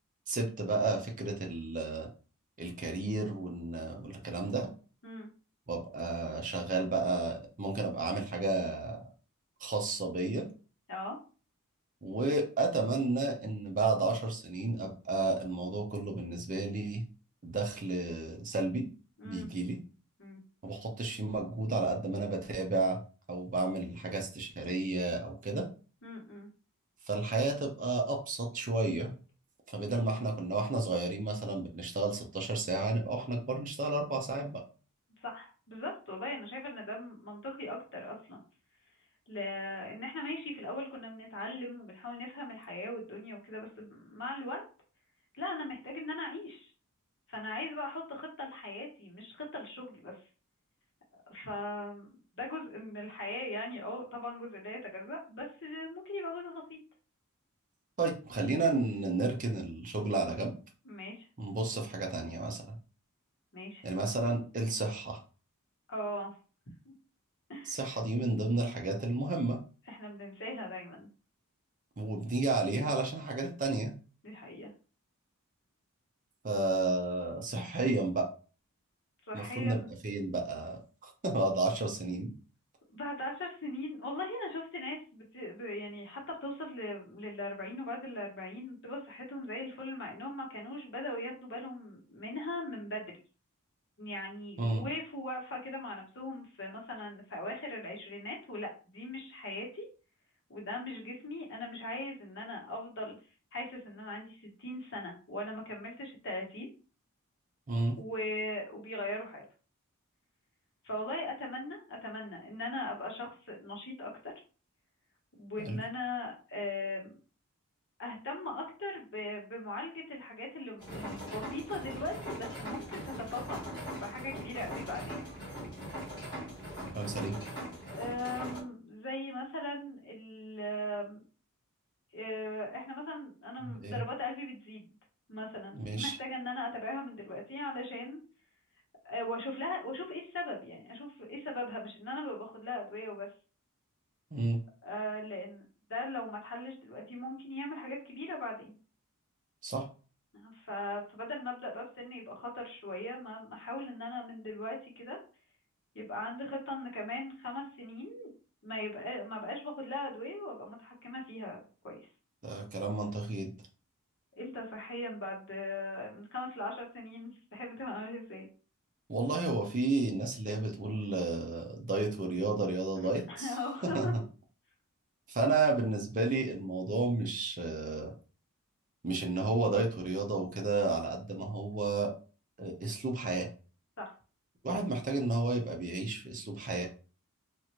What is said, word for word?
سبت بقى فكرة ال- الكارير وإن- والكلام ده، امم. وابقى شغال بقى، ممكن ابقى عامل حاجة خاصة بيا. اه. واتمنى ان بعد عشر سنين ابقى الموضوع كله بالنسبة لي دخل سلبي امم. بيجي لي، امم. ما بحطش فيه مجهود على قد ما انا بتابع او بعمل حاجة استشارية او كده. امم. فالحياة تبقى ابسط شوية. فبدل ما احنا كنا واحنا صغيرين مثلا بنشتغل ستاشر ساعة، نبقى واحنا كبار نشتغل اربع ساعات بقى. صح بالظبط، والله انا شايفه ان ده منطقي اكتر اصلا، لان احنا ماشي في الاول كنا بنتعلم وبنحاول نفهم الحياه والدنيا وكده، بس مع الوقت لا، انا محتاج ان انا اعيش، فانا عايز بقى احط خطه لحياتي مش خطه لشغلي بس. فده جزء من الحياه يعني، اه طبعا جزء لا يتجزأ، بس ممكن يبقى جزء بسيط. طيب خلينا ن- نركن الشغل على جنب، ماشي. نبص في حاجة تانية مثلا. ماشي. يعني مثلا الصحة. اه. الصحة دي من ضمن الحاجات المهمة، احنا بننساها دايما. وبنيجي عليها علشان الحاجات التانية. دي حقيقة. فصحيا بقى المفروض صحيا. نبقى فين بقى بعد عشر سنين؟ بعد عشر سنين، والله أنا شفت ناس بت... ب- يعني حتى بتوصل ل... للأربعين، وبعد الأربعين بتبقى صحتهم زي الفل، مع إنهم ما كانوش بدأوا ياخدوا بالهم منها من بدري. يعني مم. وقفوا واقفة كده مع نفسهم في مثلا في أواخر العشرينات، ولا دي مش حياتي وده مش جسمي، أنا مش عايز إن أنا أفضل حاسس إن أنا عندي ستين سنة وأنا ما كملتش التلاتين. مم. و... وبيغيروا حياتهم. فوالله اتمنى اتمنى ان انا ابقى شخص نشيط اكتر، وان حلو. انا آم، اهتم اكتر ب- بمعالجة الحاجات اللي اللي بسيطة دلوقتي، بس ممكن تتفاقم بحاجة كبيرة قوي بعدين. كلام سليم. آم، زي مثلا ال آم، آه، احنا مثلا انا ايه. ضربات قلبي بتزيد مثلا، دي ماشي. محتاجة ان انا اتابعها من دلوقتي علشان آه، واشوف لها واشوف ايه السبب، يعني اشوف ايه سببها، مش ان انا ببقى باخد لها ادوية وبس. مم. آه لان ده لو ما اتحلش دلوقتي ممكن يعمل حاجات كبيرة بعدين. صح. ف... فبدل ما ابدا بقى في سن يبقى خطر شوية، ما ما احاول ان انا من دلوقتي كده يبقى عندي خطة ان كمان خمس سنين ما يبقى ما بقاش باخد لها ادوية وابقى متحكمة فيها كويس. ده كلام منطقي جدا. انت صحيا بعد آه، من خمس لعشر سنين تحب تبقى عامل ازاي؟ والله هو في الناس اللي هي بتقول آه، دايت ورياضة، رياضة دايت. فأنا بالنسبة لي الموضوع مش آه، مش إن هو دايت ورياضة وكده، على قد ما هو آه، أسلوب حياة. صح. الواحد محتاج إن هو يبقى بيعيش في أسلوب حياة.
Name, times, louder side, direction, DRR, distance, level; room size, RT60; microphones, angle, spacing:
voice 1, 0.3-2.1 2.6-4.7 5.7-9.0 9.6-10.4 12.0-17.0 17.4-18.9 19.2-19.8 20.6-23.0 23.3-25.7 27.1-29.1 29.7-34.6 58.0-60.5 61.4-62.8 63.8-65.2 67.7-69.6 72.0-73.9 76.4-78.3 79.3-79.8 80.0-82.3 94.6-94.9 107.7-108.0 115.6-115.8 126.9-127.4 133.8-134.0 135.7-136.2 144.3-144.6 149.6-149.9 162.4-163.5 169.1-174.2 175.3-178.1 179.0-182.1 182.6-183.5 184.6-186.9, right 3 dB, 35° right, 2 dB, 0.6 m, -32 dB
voice 2, 19.2-19.5 20.2-20.4 26.0-26.5 35.2-38.4 39.3-44.6 45.3-46.7 47.3-50.2 51.3-56.8 60.8-61.3 63.5-63.8 65.9-66.3 66.8-66.9 67.5-67.9 69.9-71.1 74.2-74.7 79.2-79.9 82.9-93.1 94.0-99.8 100.5-103.1 103.5-106.7 108.0-109.4 110.8-114.3 115.3-117.1 118.0-125.3 127.8-131.2 132.1-134.9 135.3-138.2 139.0-143.3 144.8-145.6 145.9-148.7 150.3-155.2 155.9-158.3 158.6-162.0 164.4-168.5 173.0-174.1 184.0-184.1, left 1 dB, 55° left, -1 dB, 1.1 m, -40 dB
sound 1, 120.8-128.6, equal, 20° left, 1.3 m, -41 dB
3.0 x 2.4 x 3.0 m, 0.36 s
head